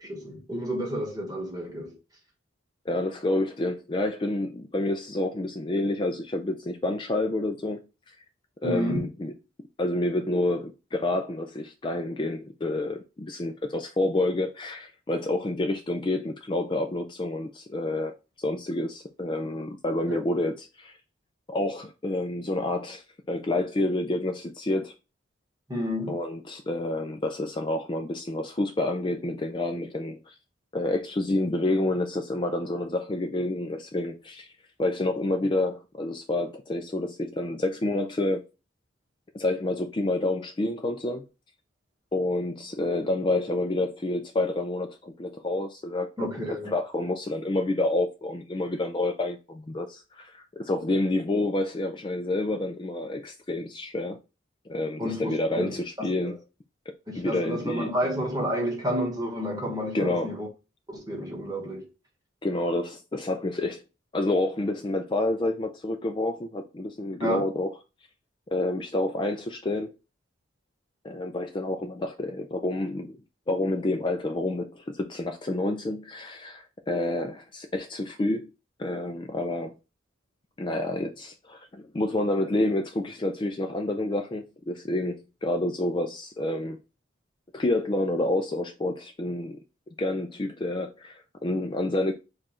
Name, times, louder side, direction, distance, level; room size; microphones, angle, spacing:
voice 1, 0.0-2.0 8.6-9.1 20.1-20.2 25.7-26.2 46.2-46.7 55.0-56.4 57.1-60.5 60.9-61.9 67.2-67.5, equal, 20° right, 1.2 m, -31 dB
voice 2, 2.9-8.2 8.6-9.3 9.8-18.1 18.4-21.0 21.5-24.9 26.1-30.4 30.7-34.5 34.8-38.4 39.3-41.2 42.1-46.3 46.7-54.2 54.7-56.4 57.1-57.9 59.9-60.3 62.4-63.8 64.1-67.7 68.5-69.9 71.0-73.2 73.5-78.5 78.8-79.8 80.6-86.8 87.5-89.6 90.0-92.1, left 2 dB, 25° left, 0.3 m, -28 dB
4.8 x 2.4 x 4.2 m
head